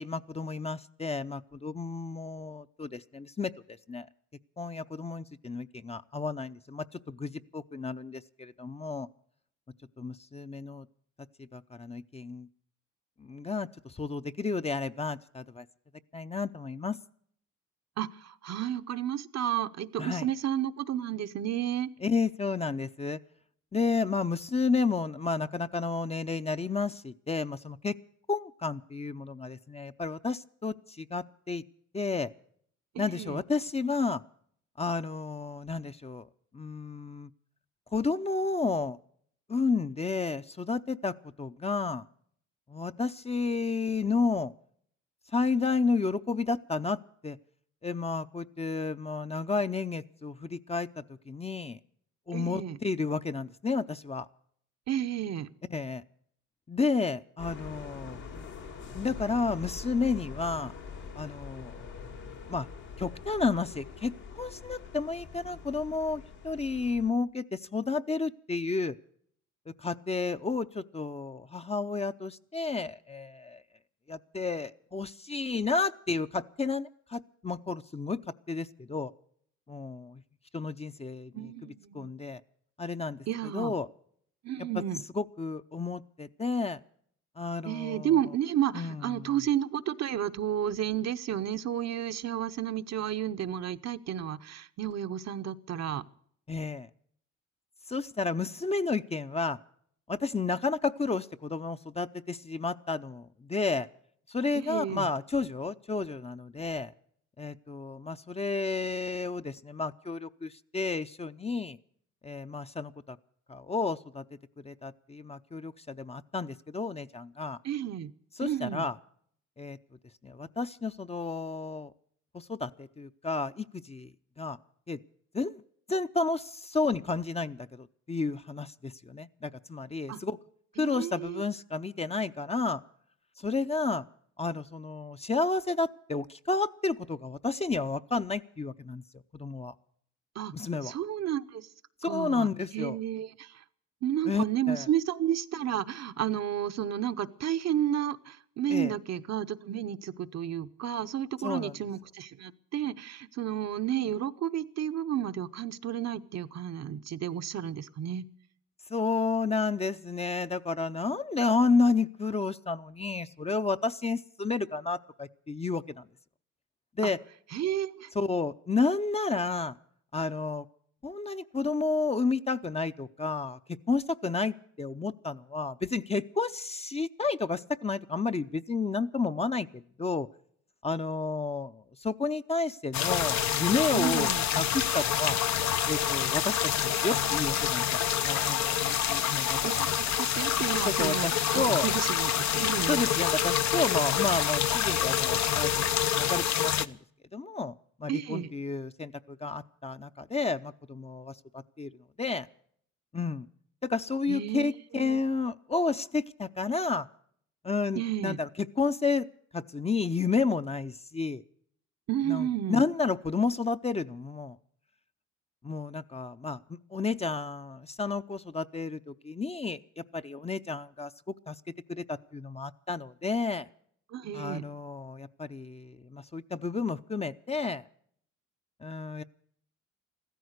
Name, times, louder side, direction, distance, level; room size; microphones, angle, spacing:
voice 1, 0.0-3.5 3.9-4.1 4.6-9.1 10.0-10.9 11.4-12.5 13.2-15.6 16.1-17.0 20.0-20.3 22.0-23.2 23.7-27.9 28.3-31.6 31.9-32.3 33.0-34.2 34.8-36.3 36.5-37.3 37.9-39.0 39.5-42.1 42.7-44.5 45.3-47.4 47.8-51.8 52.3-54.3 55.7-56.0 56.7-58.2 58.9-60.7 61.2-61.8 62.5-62.7 63.0-69.0 69.8-73.6 74.1-78.2 78.5-79.1 79.7-80.2 80.5-81.5 81.9-82.4 82.8-83.2 83.5-83.9 84.6-84.7 85.1-86.8 87.4-88.1 88.7-89.4 96.5-96.9 97.9-99.6 100.1-103.9 104.3-106.9 107.4-111.8 112.2-113.2 113.5-114.2 114.6-117.6 118.3-119.0 119.6-119.8 120.2-121.9 122.3-124.1 124.4-124.6 124.9-125.0 125.3-125.6 125.9-130.4 130.8-132.8 133.4-134.0 134.4-139.0 139.3-139.7 140.5-140.9 142.0-143.0 144.2-144.9 148.7-148.9 151.4-151.8 158.9-166.0 167.0-167.2 168.1-169.8 170.1-170.6 171.0-180.3 180.8-185.4 185.9-189.8 190.8-191.9 192.9-197.0 197.3-197.7 198.0-201.9 202.2-202.5 203.1-203.5 203.8-207.1 207.6-209.3 209.5-211.4 212.3-214.6 215.6-219.8 220.1-221.5 221.9-223.7 224.3-227.8 228.8-229.2, left 4 dB, 20° left, 0.6 m, -31 dB
voice 2, 18.0-21.9 32.9-33.4 52.3-52.8 54.9-55.5 81.3-82.1 83.3-83.7 84.4-85.0 87.6-96.0 104.5-105.1 117.6-118.1 118.4-118.9 130.1-130.2 130.8-131.4 140.4-140.5 140.8-141.7 142.1-142.5 142.7-143.5 144.0-158.2 167.5-168.1 183.9-184.4 189.6-191.3 191.5-193.0 198.1-198.5 204.3-205.2 208.0-208.4 212.1-212.8 224.1-224.7, right 11 dB, 60° right, 0.8 m, -32 dB
sound 1, 57.4-67.1, left 5 dB, 90° left, 4.0 m, -44 dB
sound 2, 182.9-196.9, left 11 dB, 65° left, 0.7 m, -27 dB
15.5 x 14.0 x 6.5 m
cardioid pair, 90°, 30 cm